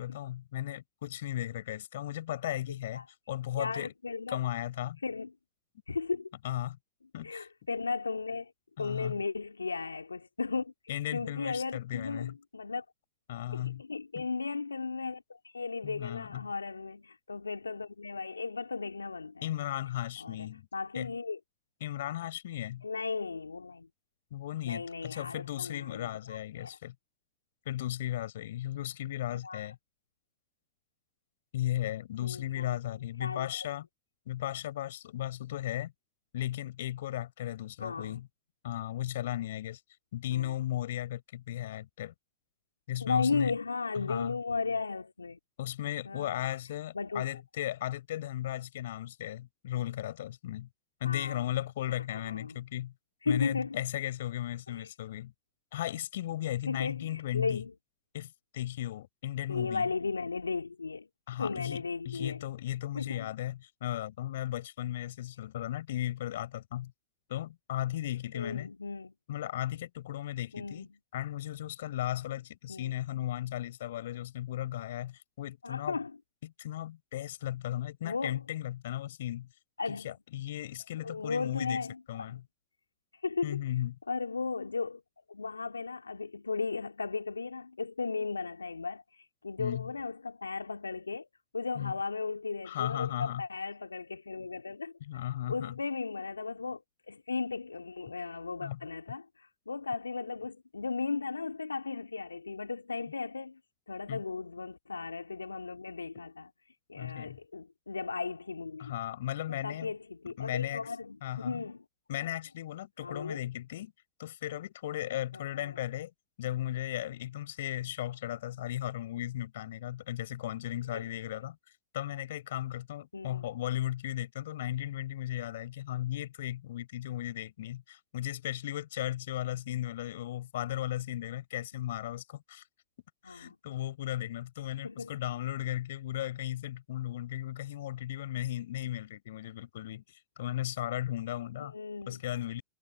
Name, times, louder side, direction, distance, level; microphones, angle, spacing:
voice 1, 0.0-3.9 4.3-5.0 6.4-6.8 7.1-7.5 8.8-9.2 10.9-12.3 13.3-13.8 14.2-14.3 15.8-16.5 19.4-20.7 20.9-21.1 21.8-22.8 24.3-27.0 27.7-29.8 31.5-33.9 34.3-35.9 36.3-38.3 38.6-39.8 40.1-42.1 42.9-43.5 44.0-44.4 45.6-50.7 51.0-52.9 53.3-55.3 55.7-57.6 58.1-59.9 61.3-66.9 67.3-68.7 69.3-70.9 71.1-76.0 76.4-79.5 80.0-82.4 83.4-84.0 89.6-89.9 91.8-91.9 92.6-93.4 95.0-95.8 98.6-98.8 104.1-104.2 107.0-107.4 108.8-109.9 110.4-110.9 111.2-111.6 112.1-113.9 114.2-116.1 116.4-121.6 121.9-132.6 133.2-141.7 142.1-142.6, left 13 dB, 65° left, 5.5 m, -36 dB
voice 2, 3.6-4.4 5.0-5.3 5.9-6.3 7.2-8.5 8.8-10.7 11.1-12.8 13.5-19.5 20.2-21.4 22.8-23.9 24.7-26.8 29.3-29.7 32.2-32.8 33.2-33.7 37.8-38.2 40.3-40.6 43.0-45.4 46.0-46.5 46.9-47.3 51.0-51.4 52.1-52.6 53.2-53.8 54.7-54.9 56.7-57.7 59.5-61.1 61.4-62.4 62.9-63.3 68.3-69.1 70.5-70.9 72.7-72.9 75.6-76.2 78.0-78.4 79.8-80.1 81.0-82.4 83.2-83.6 84.1-85.0 85.3-91.3 91.5-94.9 95.5-103.6 103.9-106.5 106.9-108.9 109.5-111.8 113.0-113.4 115.3-115.8 120.9-121.1 123.1-123.5 133.2-133.6 134.8-135.1 141.6-142.2, left 4 dB, 85° left, 3.0 m, -36 dB
figure-of-eight pair, 95°, 0 cm